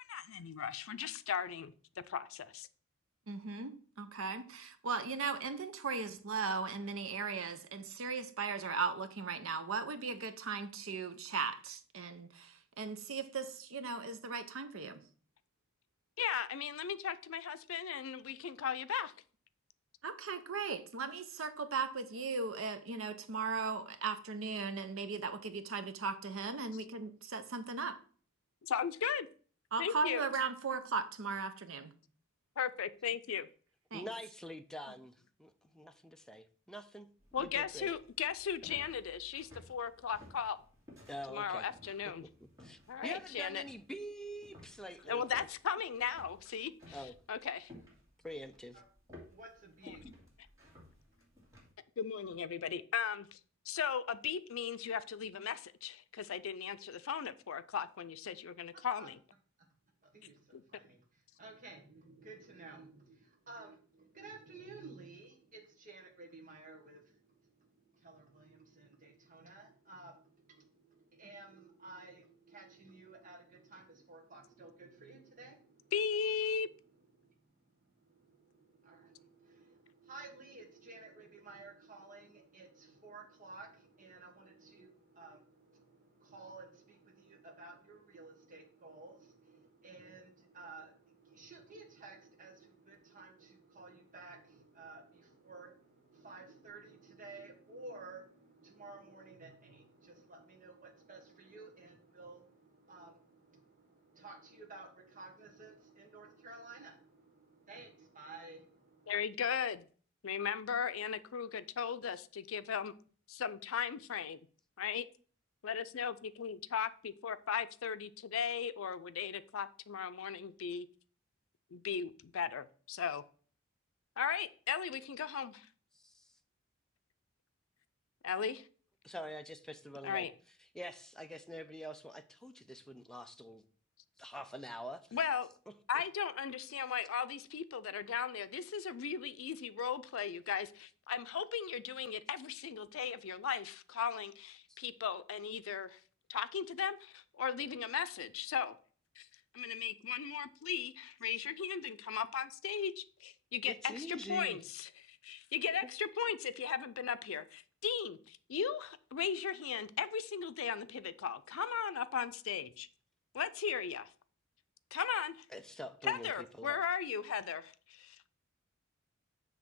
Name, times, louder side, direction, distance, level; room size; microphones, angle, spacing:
voice 1, 0.0-1.7 2.1-2.7 16.2-19.1 28.6-29.3 29.8-30.2 32.6-33.5 37.3-40.6 41.3-42.2 42.9-43.6 45.1-47.0 47.3-47.7 52.0-53.4 53.7-59.2 60.5-60.6 75.9-76.7 109.1-109.9 110.2-112.9 113.3-114.4 114.8-115.1 115.6-120.9 121.7-123.2 124.2-125.7 128.2-128.7 130.0-130.3 135.1-135.5 135.9-146.0 146.3-148.8 149.2-149.3 149.5-162.9 163.3-164.1 164.9-165.4 166.0-168.2, left 7 dB, 90° left, 0.5 m, -37 dB
voice 2, 3.3-15.0 20.0-28.0 29.7-31.9 33.9-34.1, right 4 dB, 90° right, 0.8 m, -37 dB
voice 3, 33.9-37.1 37.4-37.9 41.1-41.7 42.4-45.2 46.9-47.1 48.2-48.8 125.9-126.3 129.0-130.3 130.7-133.6 134.2-135.2 144.7-144.8 153.7-154.6 165.5-166.3 166.6-166.8, equal, 5° left, 0.5 m, -46 dB
sound 1, 37.2-51.7, left 1 dB, 15° right, 2.7 m, -58 dB
voice 4, 49.3-50.0 58.7-59.1 60.0-75.9 76.6-109.2, right 3 dB, 40° right, 1.6 m, -54 dB
7.4 x 3.4 x 6.0 m
head